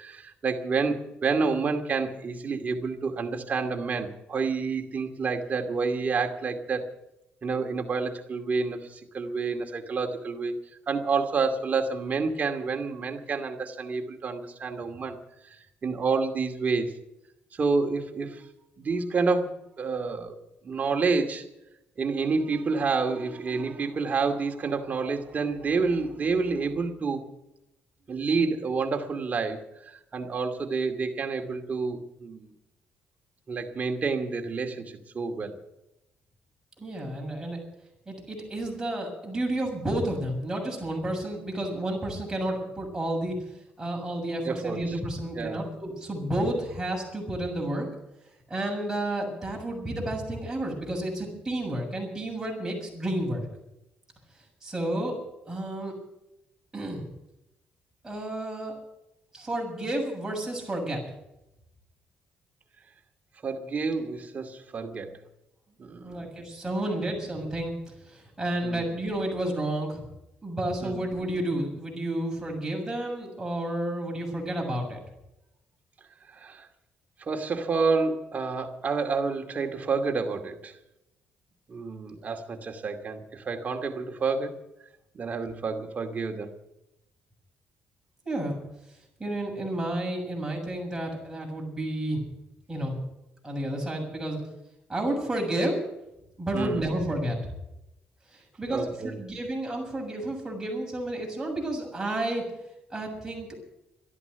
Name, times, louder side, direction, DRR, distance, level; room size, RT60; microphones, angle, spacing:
voice 1, 0.0-6.8 7.4-10.5 10.9-15.2 15.5-16.9 17.5-18.5 18.8-20.4 20.6-21.4 22.0-27.2 28.1-32.5 33.5-35.6 44.4-45.0 45.3-45.6 63.4-65.2 65.8-66.3 68.6-68.8 70.8-71.0 76.3-76.7 77.2-80.7 81.7-84.6 85.1-86.5 96.5-96.9 98.7-99.2, right 4 dB, 40° right, 4 dB, 2.4 m, -29 dB
voice 2, 36.8-37.6 38.1-43.4 43.8-47.9 48.5-53.4 54.6-55.2 55.5-55.9 56.7-57.0 58.0-58.8 59.3-61.0 66.0-67.8 68.1-70.0 70.4-75.0 88.2-88.5 89.2-92.2 92.7-93.0 93.4-94.4 94.9-95.8 96.4-97.4 98.3-102.5 102.9-103.5, right 1 dB, 15° right, -1 dB, 7.1 m, -31 dB
13.5 x 11.0 x 9.2 m, 0.89 s
cardioid pair, 95°, 4 cm